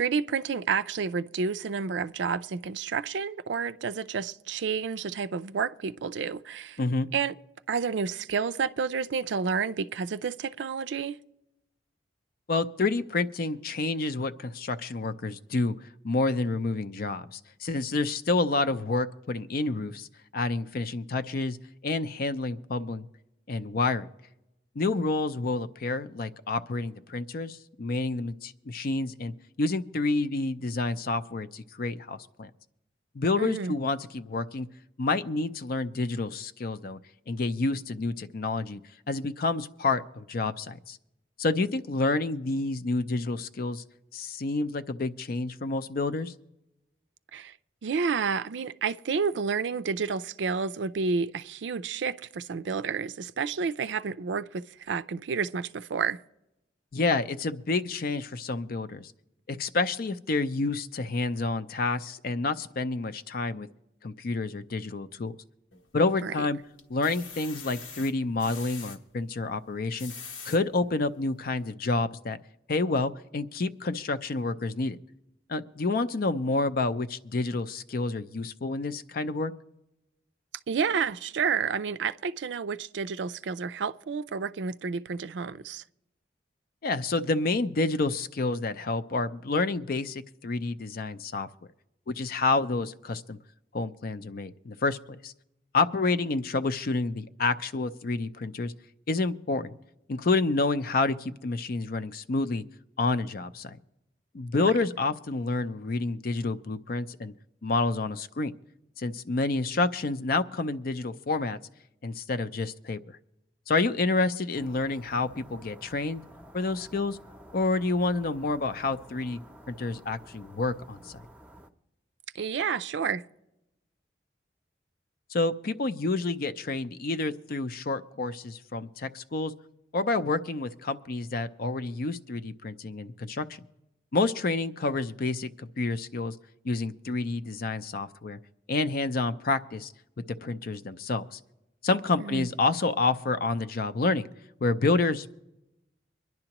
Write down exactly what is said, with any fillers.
three D printing actually reduce the number of jobs in construction, or does it just change the type of work people do? hmm And are there new skills that builders need to learn because of this technology? Well, three D printing changes what construction workers do more than removing jobs, since there's still a lot of work putting in roofs, adding finishing touches, and handling plumbing and wiring. New roles will appear, like operating the printers, manning the mach- machines, and using three D design software to create house plans. Builders who Mm, want to keep working might need to learn digital skills, though, and get used to new technology as it becomes part of job sites. So, do you think learning these new digital skills seems like a big change for most builders? yeah, I mean, I think learning digital skills would be a huge shift for some builders, especially if they haven't worked with uh, computers much before. Yeah, it's a big change for some builders, especially if they're used to hands on tasks and not spending much time with computers or digital tools. But over Right. time, learning things like three D modeling or printer operation could open up new kinds of jobs that pay well and keep construction workers needed. Uh, do you want to know more about which digital skills are useful in this kind of work? Yeah, sure. I mean, I'd like to know which digital skills are helpful for working with three D printed homes. Yeah, so the main digital skills that help are learning basic three D design software, which is how those custom home plans are made in the first place. Operating and troubleshooting the actual three D printers is important, including knowing how to keep the machines running smoothly on a job site. Builders Right. often learn reading digital blueprints and models on a screen, since many instructions now come in digital formats instead of just paper. So, are you interested in learning how people get trained for those skills, or do you want to know more about how three D printers actually work on site? Yeah, sure. So, people usually get trained either through short courses from tech schools or by working with companies that already use three D printing in construction. Most training covers basic computer skills using three D design software and hands on practice with the printers themselves. Some companies also offer on the job learning, where builders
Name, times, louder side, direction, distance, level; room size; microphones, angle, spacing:
voice 1, 0.0-6.8 7.1-7.3 7.7-11.2 33.4-33.7 47.3-47.5 47.8-56.2 66.2-66.3 80.7-85.8 104.6-104.7 122.3-123.2 142.2-142.5, right 5 dB, 80° right, 0.4 m, -30 dB
voice 2, 12.5-20.1 20.3-21.6 21.8-23.1 23.5-24.1 24.8-29.3 29.6-32.5 33.1-34.7 35.0-37.0 37.3-38.8 39.1-41.0 41.4-43.8 44.1-46.3 56.9-59.1 59.5-63.7 64.0-65.3 65.9-66.6 66.9-70.1 70.5-72.4 72.7-75.0 75.5-79.5 86.8-91.5 92.1-93.4 93.7-95.0 95.2-95.3 95.7-98.7 99.1-99.8 100.1-102.6 103.0-103.8 104.3-107.3 107.6-108.5 109.0-111.6 112.0-113.2 113.7-116.2 116.5-117.2 117.5-119.4 119.7-121.1 125.3-129.5 129.9-133.5 134.1-136.4 136.6-138.4 138.7-139.9 140.4-141.4 141.8-144.3 144.6-145.3, left 3 dB, 55° left, 0.5 m, -29 dB
sound 1, 65.7-66.3 66.8-69.0 69.8-70.6 71.2-71.3 71.6-71.7, left 5 dB, 90° left, 1.2 m, -43 dB
sound 2, 114.5-121.7, equal, 5° right, 0.7 m, -51 dB
24.0 x 10.5 x 2.9 m
head